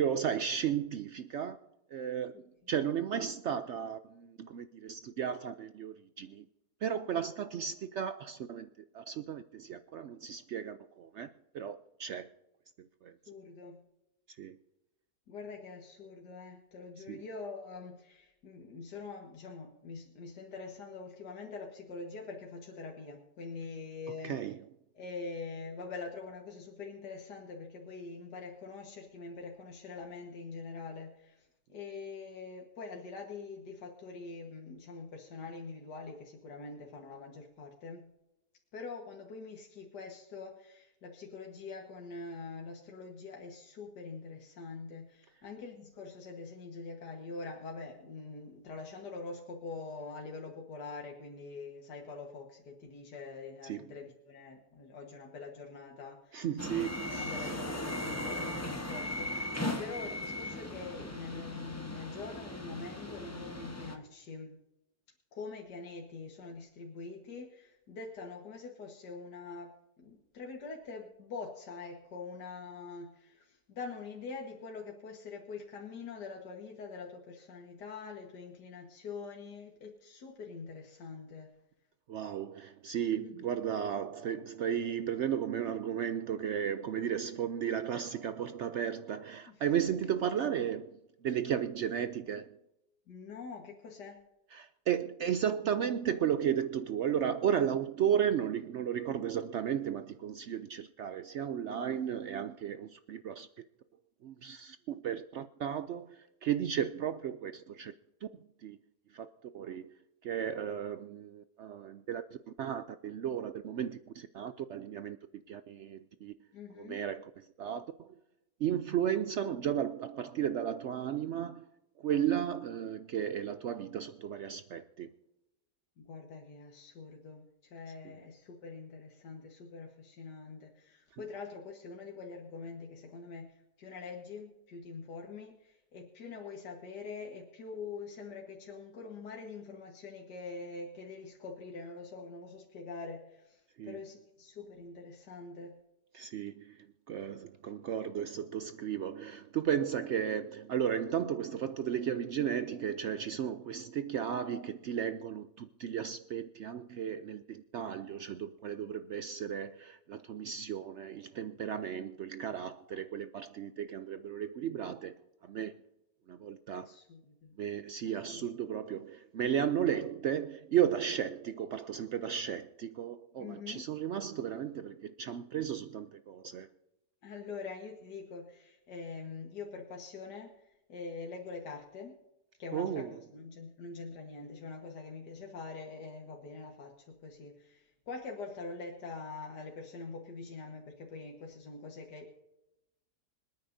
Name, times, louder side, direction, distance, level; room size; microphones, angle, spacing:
voice 1, 0.0-1.6 1.9-2.3 2.7-6.5 6.8-8.7 8.9-12.3 13.0-13.1 14.4-14.6 17.0-17.2 24.2-24.6 53.6-53.9 56.3-57.1 82.1-92.6 94.5-103.5 104.2-107.9 108.2-108.3 108.6-108.8 109.1-109.3 109.5-109.9 110.2-115.2 115.5-116.3 116.8-117.3 117.6-118.2 118.6-121.7 122.0-125.1 131.1-131.2 143.8-144.0 146.1-165.2 165.4-165.7 166.3-166.9 167.6-176.7 182.7-183.2, right 9 dB, 80° right, 0.6 m, -34 dB
voice 2, 13.3-13.8 15.3-24.5 25.0-38.1 38.7-56.5 56.8-64.6 65.3-69.7 70.0-81.5 83.1-83.4 89.5-89.6 93.1-94.2 116.5-117.0 126.0-145.8 166.8-167.6 168.0-168.5 173.4-173.8 177.2-180.6 180.9-182.2 182.6-183.0 183.3-186.9 187.2-192.4, left 4 dB, 85° left, 2.0 m, -44 dB
sound 1, 56.6-63.9, left 1 dB, 10° left, 0.9 m, -38 dB
26.0 x 9.3 x 2.7 m
omnidirectional pair, 1.8 m